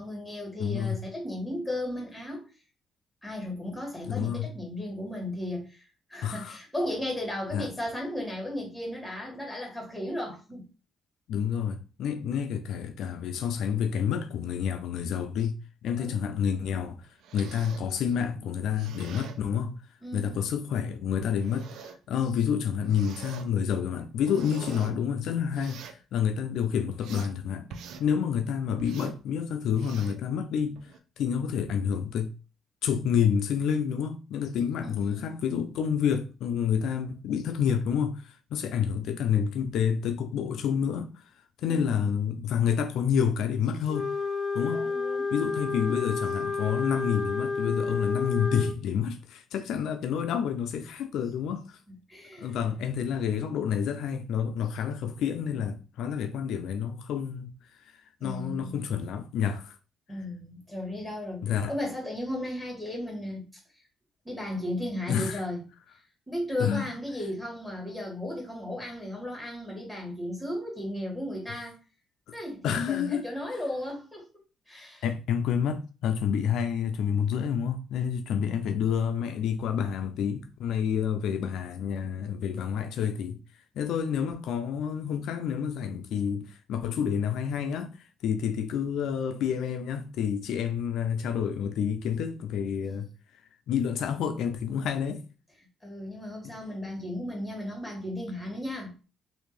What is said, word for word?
Người nghèo thì, Đúng ờ, rồi. sẽ trách nhiệm miếng cơm manh áo, ai rồi cũng có sẽ có Đúng những cái rồi. trách nhiệm riêng của mình thì, vốn dĩ ngay từ đầu cái việc Dạ. so sánh người này với người kia nó đã nó đã là khập khiễng rồi. Đúng rồi, ngay ngay cả kể cả về so sánh về cái mất của người nghèo và người giàu đi, em thấy chẳng hạn người nghèo, người ta có sinh mạng của người ta để mất, đúng không? Người ta Ừm, có sức khỏe của người ta để mất. Ờ, ví dụ chẳng hạn nhìn sang người giàu chẳng hạn, ví dụ như chị nói đúng là rất là hay, là người ta điều khiển một tập đoàn chẳng hạn. Nếu mà người ta mà bị bệnh biết các thứ hoặc là người ta mất đi thì nó có thể ảnh hưởng tới chục nghìn sinh linh, đúng không? Những cái tính mạng của người khác, ví dụ công việc ừ, người ta bị thất nghiệp, đúng không? Nó sẽ ảnh hưởng tới cả nền kinh tế, tới cục bộ chung nữa. Thế nên ừm, là và người ta có nhiều cái để mất hơn, đúng không? Ví dụ thay vì bây giờ chẳng hạn có năm nghìn để mất thì bây giờ ông là năm nghìn tỷ để mất, chắc chắn là cái nỗi đau này nó sẽ khác rồi, đúng không? Vâng, em thấy là cái góc độ này rất hay, nó nó khá là khập khiễng nên là hóa ra cái quan điểm này nó không nó nó ừm, không chuẩn lắm nhỉ. ừm, rồi đi đâu rồi? Ủa, Dạ. mà sao tự nhiên hôm nay hai chị em mình, à, đi bàn chuyện thiên hạ vậy trời? Hông biết trưa có ăn cái gì không mà bây giờ ngủ thì không ngủ, ăn thì hông lo ăn mà đi bàn chuyện sướng với chuyện nghèo của người ta. Hây, thiệt tình hết chỗ nói luôn á. em em quên mất là chuẩn bị hai chuẩn bị một rưỡi đúng không? Đây chuẩn bị em phải đưa mẹ đi qua bà Hà một tí. Hôm nay ờ, về bà Hà nhà về bà ngoại chơi tí. Thế thôi, nếu mà có hôm khác nếu mà rảnh thì mà có chủ đề nào hay hay á thì thì thì cứ uh, pê em em nhá, thì chị em ờ, trao đổi một tí kiến thức về ờ, nghị luận xã hội em thấy cũng hay đấy. Ừ, nhưng mà hôm sau mình bàn chuyện của mình nha, mình hổng bàn chuyện thiên hạ nữa nha.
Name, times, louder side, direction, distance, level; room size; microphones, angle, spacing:
voice 1, 0.0-2.5 3.2-5.8 6.1-10.6 15.9-16.2 20.0-20.4 35.1-35.4 41.6-42.1 44.7-45.3 52.1-52.6 58.2-58.8 60.1-63.5 64.2-65.6 66.3-71.7 72.3-74.3 74.7-75.0 95.8-98.9, left 1 dB, 5° left, 2.0 m, -35 dB
voice 2, 0.6-1.0 4.1-4.5 6.2-6.6 7.5-7.7 11.3-15.5 15.8-17.0 17.3-19.8 20.1-27.7 28.0-30.9 31.2-32.3 32.8-41.2 41.6-44.1 44.5-44.9 45.3-51.8 52.4-57.5 58.2-59.8 60.1-60.2 61.4-61.8 65.1-65.4 66.6-66.9 72.6-73.2 75.0-83.4 83.8-93.1 93.7-95.2 96.4-96.5, left 8 dB, 80° left, 0.3 m, -29 dB
sound 1, 17.0-17.9 18.6-19.4 20.3-20.5 21.2-22.0 22.7-23.5 24.0-24.9 25.5-26.0 26.5-27.3 27.7-28.1 28.8-29.2 29.7-30.2 30.7-31.0, right 6 dB, 80° right, 0.4 m, -45 dB
Wind instrument woodwind instrument, 43.9-48.8, left 4 dB, 40° left, 0.6 m, -30 dB
3.3 x 2.5 x 3.2 m
cardioid pair, 90°, 0 cm